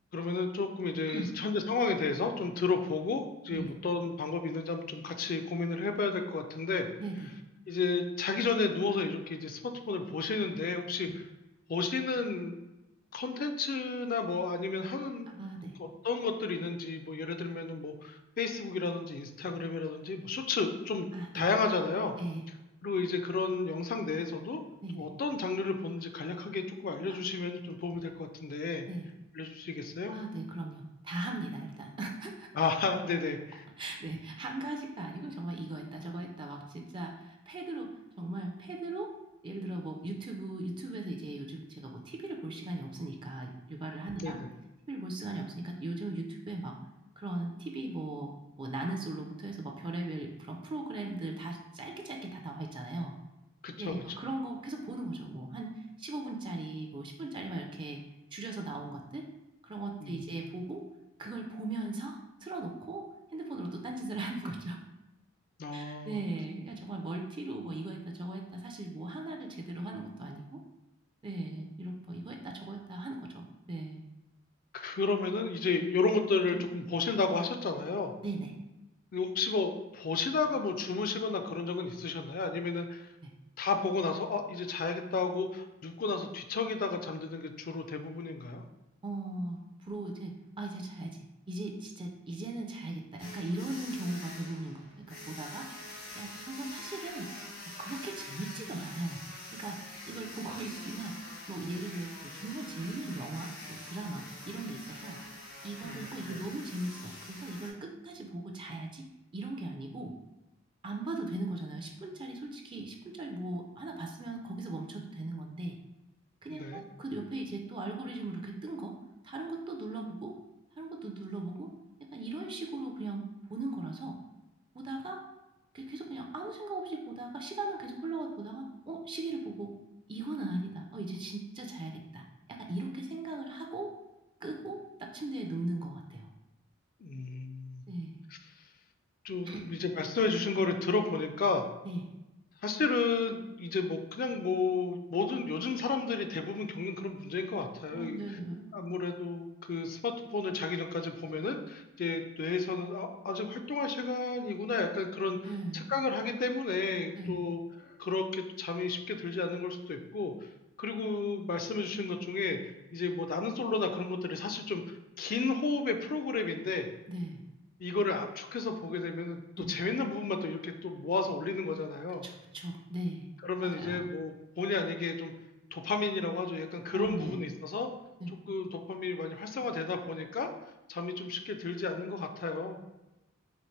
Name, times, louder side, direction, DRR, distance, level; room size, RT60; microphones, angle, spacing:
voice 1, 0.1-6.9 7.7-11.2 11.7-12.6 13.1-15.3 15.8-21.1 21.3-22.1 22.8-24.6 24.9-28.9 29.4-30.1 32.5-33.6 44.1-44.3 53.6-54.2 60.0-60.4 65.6-66.2 74.7-78.1 79.1-83.1 83.6-88.6 105.8-106.4 116.5-116.8 137.0-137.8 139.2-141.6 142.6-148.2 148.7-155.4 155.7-160.5 160.8-162.6 162.9-166.9 167.8-172.3 173.4-175.3 175.7-177.9 178.5-180.5 180.9-182.8, left 4 dB, 45° left, 7 dB, 0.4 m, -32 dB
voice 2, 15.3-15.8 21.1-21.5 22.2-22.4 24.8-25.0 27.1-27.2 28.9-29.1 30.1-32.5 33.8-39.1 39.4-44.4 44.9-46.8 47.2-48.3 48.6-53.1 53.8-58.0 58.3-59.3 59.6-60.8 61.2-63.1 63.3-64.8 65.7-70.6 71.2-74.1 78.2-78.5 89.0-95.7 96.1-97.3 97.8-99.2 99.5-99.8 100.1-101.1 101.5-105.2 105.6-109.1 109.3-110.1 110.8-115.8 116.4-119.0 119.2-120.4 120.8-121.7 122.0-124.2 124.7-125.2 125.7-129.7 130.1-132.2 132.5-133.9 134.4-136.3 137.9-138.2 139.5-139.6 141.9-142.0 147.9-148.7 155.4-155.9 157.1-157.4 167.1-167.4 169.6-169.8 172.2-173.3 173.8-174.0 176.9-177.4 178.2-178.4, right 2 dB, 25° right, 2 dB, 0.4 m, -39 dB
sound 1, 93.2-107.7, left 2 dB, 80° left, 1.3 m, -46 dB
4.3 x 2.9 x 3.1 m, 0.99 s
head